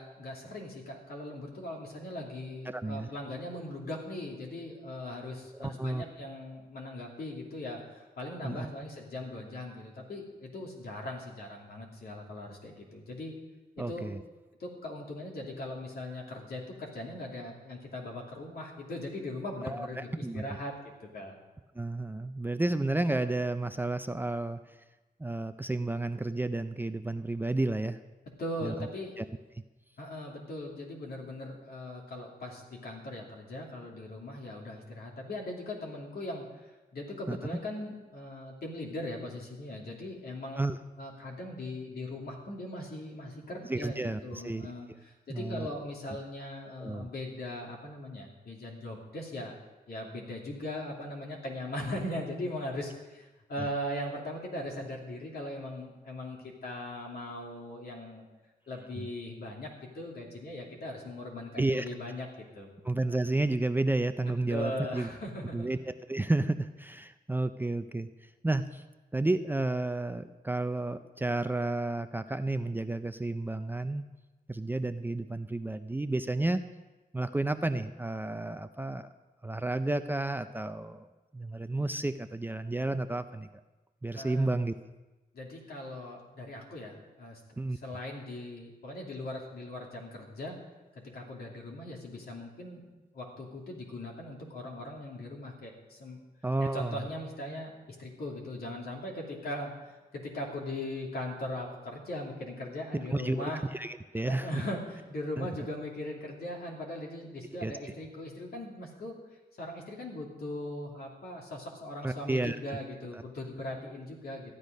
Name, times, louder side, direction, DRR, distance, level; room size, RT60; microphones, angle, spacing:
voice 1, 0.0-13.4 13.7-14.1 14.6-20.7 21.0-21.3 28.4-29.1 30.0-40.6 41.0-49.6 49.9-58.3 58.7-62.3 62.5-62.7 64.5-65.7 84.1-84.5 85.3-87.4 87.8-90.6 91.1-92.8 93.1-96.2 96.7-97.7 98.0-103.6 104.2-109.1 109.6-114.5, left 1 dB, 75° left, -1 dB, 2.7 m, -39 dB
voice 2, 2.7-3.1 5.6-6.0 8.4-8.7 13.8-14.2 19.6-20.4 21.8-24.6 25.2-28.0 28.6-28.9 29.2-29.3 37.3-37.4 40.6-40.8 43.7-44.7 45.3-45.7 46.8-47.1 53.6-53.7 59.0-59.1 61.6-61.9 62.8-65.1 65.5-65.8 66.1-68.1 68.4-68.8 69.1-74.1 74.5-76.6 77.1-79.1 79.4-83.5 84.0-84.7 87.6-87.8 96.4-97.0 103.1-104.6 105.4-105.5 107.6-107.7 112.0-112.8 113.1-113.2, right 2 dB, 10° right, 9 dB, 0.4 m, -31 dB
14.0 x 10.0 x 5.2 m, 1.1 s
wide cardioid pair, 120°, 16 cm